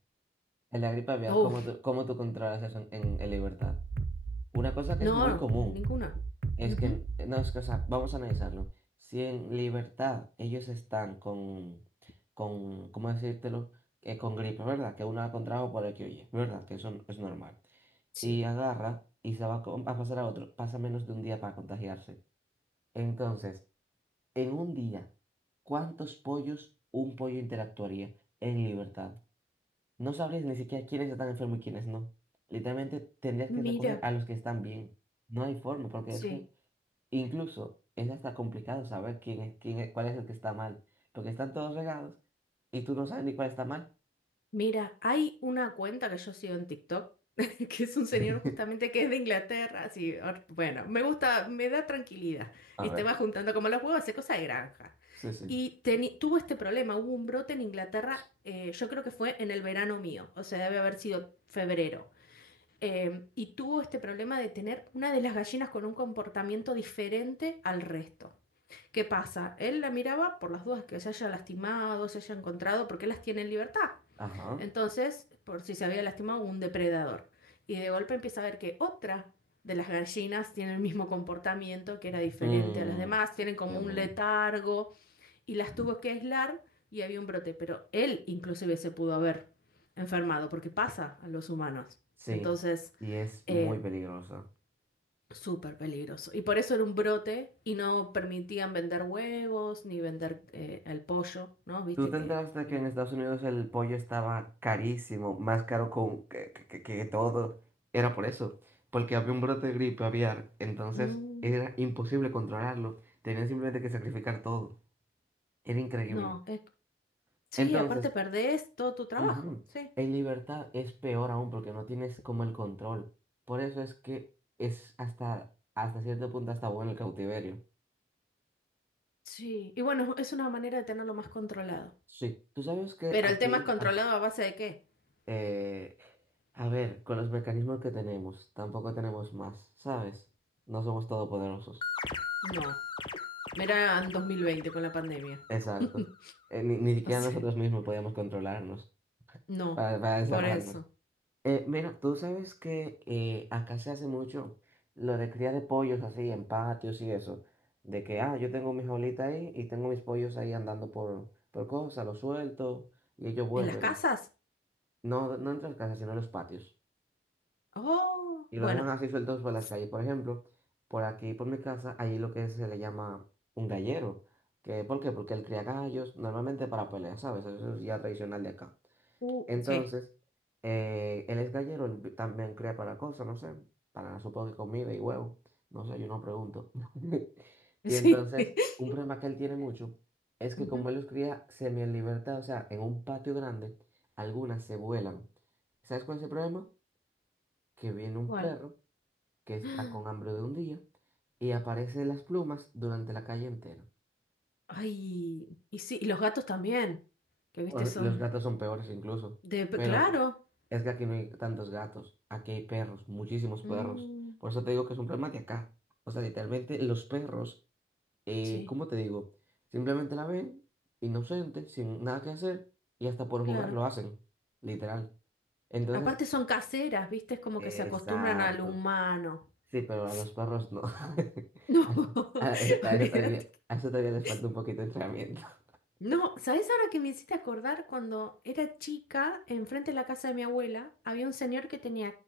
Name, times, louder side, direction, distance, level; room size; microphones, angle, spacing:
voice 1, 0.7-3.7 4.5-5.8 6.6-8.7 9.0-12.1 12.4-13.6 14.0-17.5 18.2-19.0 19.2-22.1 22.9-23.6 24.4-25.0 25.7-26.7 26.9-28.1 28.4-29.1 30.0-32.1 32.5-34.9 35.3-36.4 37.1-37.7 38.0-40.8 41.1-42.1 42.7-43.9 48.1-48.5 52.8-53.0 55.2-55.5 58.1-58.2 74.2-74.6 82.4-83.1 83.7-84.1 85.8-85.9 92.2-92.5 93.0-94.4 102.0-107.5 107.9-111.2 111.4-114.7 115.6-116.3 117.6-118.0 119.2-119.6 120.0-123.1 123.5-124.2 124.6-125.5 125.8-127.6 132.1-133.9 135.3-136.1 136.5-140.2 140.7-141.8 145.5-145.8 146.5-148.8 149.3-149.4 149.8-150.7 151.4-154.5 155.0-157.4 157.8-161.3 161.5-162.8 163.2-163.9 165.0-166.7 168.5-170.4 170.9-173.2 173.6-174.2 174.6-178.7 179.5-180.0 180.6-183.6 183.9-185.3 185.7-187.6 187.9-188.4 188.8-189.9 190.4-193.7 194.2-195.2 195.8-196.7 197.8-198.7 199.5-200.8 201.4-203.8 207.7-209.3 209.8-210.0 210.7-214.0 214.4-215.6 216.1-217.5 218.3-219.2 219.7-220.6 221.0-222.6 223.0-224.1 224.6-225.1 225.7-226.1 227.6-228.7 229.7-231.3 231.6-232.0 232.4-233.4 233.7-235.6, right 1 dB, 10° right, 0.8 m, -35 dB
Bass drum, 3.0-8.6, right 4 dB, 55° right, 0.4 m, -34 dB
voice 2, 5.0-6.1 6.6-6.9 18.2-18.4 33.5-34.0 36.2-36.4 44.5-47.0 47.4-61.2 61.5-62.0 62.3-62.5 62.8-68.3 68.7-73.9 74.6-75.2 75.5-77.2 77.7-79.2 79.6-84.9 85.2-86.6 86.9-89.4 90.0-91.9 92.3-92.8 93.5-93.8 95.3-102.3 102.7-102.8 110.9-111.5 116.1-116.6 117.5-119.4 119.7-119.9 129.3-131.9 133.1-134.8 142.4-142.7 143.5-145.4 145.8-146.0 147.2-147.3 149.5-149.8 150.3-150.8 163.6-164.2 167.8-168.8 179.2-179.4 179.7-179.8 187.8-188.2 188.6-189.0 190.6-190.8 198.3-198.5 199.6-200.0 204.7-205.5 205.7-207.0 207.6-208.2 209.5-210.3 213.6-214.4 218.5-218.7 223.5-223.8 225.9-229.4 231.7-233.3 234.2-234.3 236.0-242.1, left 1 dB, 55° left, 0.8 m, -32 dB
sound 1, 141.8-146.1, left 6 dB, 25° left, 0.4 m, -39 dB
10.5 x 4.5 x 2.9 m
head